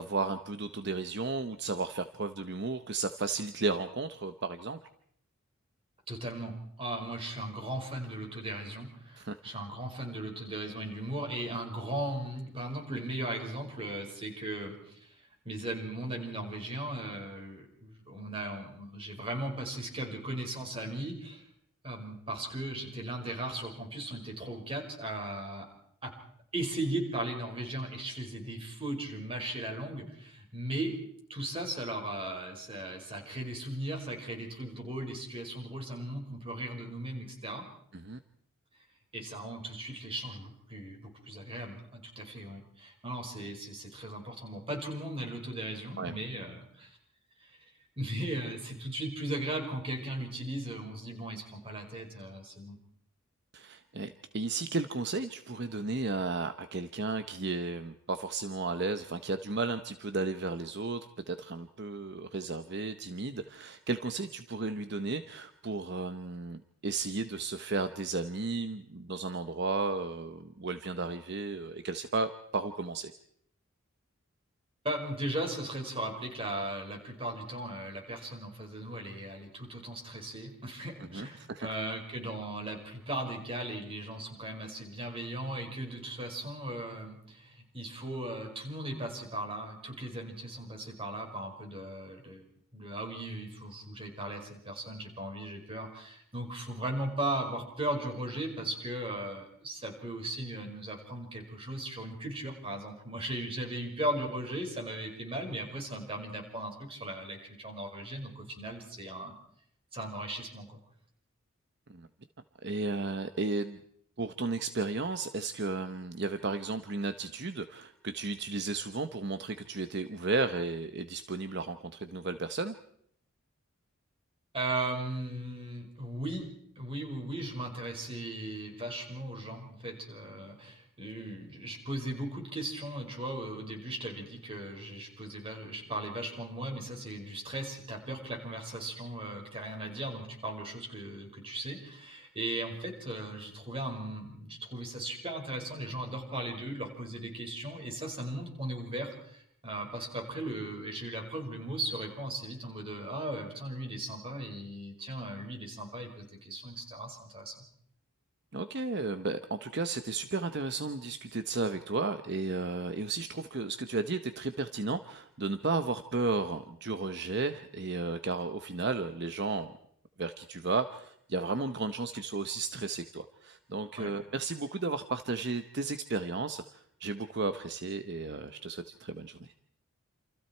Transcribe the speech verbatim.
avoir un peu d'autodérision ou de savoir faire preuve de l'humour, que ça facilite les rencontres, heu, par exemple? Totalement. Ah, moi, je suis un grand fan de l'autodérision. Je suis un grand fan de l'autodérision et de l'humour et un grand mmh, par exemple, le meilleur exemple, heu, c'est que mes am mon ami norvégien, heu, on a on j'ai vraiment passé ce cap de connaissance amie, hem, parce que j'étais l'un des rares sur le campus, on était trois ou quatre à à essayer de parler norvégien et je faisais des fautes, je mâchais la langue, mais tout ça, ça leur a ça ça a créé des souvenirs, ça a créé des trucs drôles, des situations drôles, ça montre qu'on peut rire de nous-mêmes et cetera Mmh mh. et ça rend tout de suite l'échange beaucoup plus beaucoup plus agréable. Ah tout à fait, ouais. Non, non, c'est c'est c'est très important. Bon, pas tout le monde a de l'autodérision, Ouais. mais heu, mais heu, c'est tout de suite plus agréable quand quelqu'un l'utilise, heu, on se dit: «Bon, il se prend pas la tête, heu, c'est bon». Et et ici, quel conseil tu pourrais donner à à quelqu'un qui est pas forcément à l'aise, enfin qui a du mal un petit peu d'aller vers les autres, peut-être un peu réservé, timide? Quel conseil tu pourrais lui donner pour, hem, essayer de se faire des amis dans un endroit, heu, où elle vient d'arriver, heu, et qu'elle sait pas par où commencer? Bah, déjà, ce serait de se rappeler que la la plupart du temps, heu, la personne en face de nous, elle est elle est tout autant stressée, Mmh mh. heu, que dans la plupart des cas, les les gens sont quand même assez bienveillants et que de toute façon, heu, il faut, heu, tout le monde est passé par là, toutes les amitiés sont passées par là, par un peu de de de: «Ah oui, il faut faut que j'aille parler à cette personne, j'ai pas envie, j'ai peur». Donc il faut vraiment pas avoir peur du rejet parce que, heu, ça peut aussi, heu, nous apprendre quelque chose sur une culture, par exemple. Moi, j'ai j'avais eu peur du rejet, ça m'avait fait mal, mais après ça m'a permis d'apprendre un truc sur la la culture norvégienne, donc au final, c'est un c'est un enrichissement, quoi. Mmh, bien et heu et pour ton expérience, est-ce que, hem, il y avait par exemple une attitude que tu utilisais souvent pour montrer que tu étais ouvert et et disponible à rencontrer de nouvelles personnes? Hem, oui, oui, oui, oui, je m'intéressais vachement aux gens, en fait, heu heu, je posais beaucoup de questions, heu, tu vois? Au au début, je t'avais dit que je je posais va je parlais vachement de moi, mais ça, c'est du stress. Tu as peur que la conversation, heu, que tu aies rien à dire, donc tu parles de choses que que tu sais et en fait, heu, j'ai trouvé un j'ai trouvé ça super intéressant. Les gens adorent parler d'eux, leur poser des questions et ça, ça montre qu'on est ouvert. Heu, parce qu'après le et j'ai eu la preuve, le mot se répand assez vite en mode, heu: «Ah, heu, putain, lui, il est sympa et tiens, heu, lui, il est sympa, il pose des questions» et cetera. C'est intéressant. OK, heu, beh, en tout cas, c'était super intéressant de discuter de ça avec toi et heu et aussi je trouve que ce que tu as dit était très pertinent, de ne pas avoir peur du rejet et heu, car au final, les gens vers qui tu vas, il y a vraiment de grandes chances qu'ils soient aussi stressés que toi. Donc heu, Ouais. merci beaucoup d'avoir partagé tes expériences. J'ai beaucoup apprécié et heu, je te souhaite une très bonne journée.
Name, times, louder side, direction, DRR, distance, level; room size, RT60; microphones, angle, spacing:
voice 1, 0.0-4.8 9.2-9.4 37.9-38.2 46.0-46.2 53.5-73.1 81.1-81.7 111.9-112.1 112.6-113.8 114.2-122.7 158.5-169.7 170.2-179.5, right 3 dB, 55° right, 10 dB, 0.9 m, -34 dB
voice 2, 6.1-21.4 21.8-25.7 26.0-26.1 26.5-30.9 31.3-37.7 39.1-47.0 47.4-47.6 48.0-52.8 74.8-92.4 92.7-109.4 109.9-110.8 124.5-126.5 126.8-157.5 173.9-174.2, right 1 dB, 25° right, 3 dB, 5.4 m, -37 dB
28.5 x 28.0 x 4.5 m, 0.68 s
head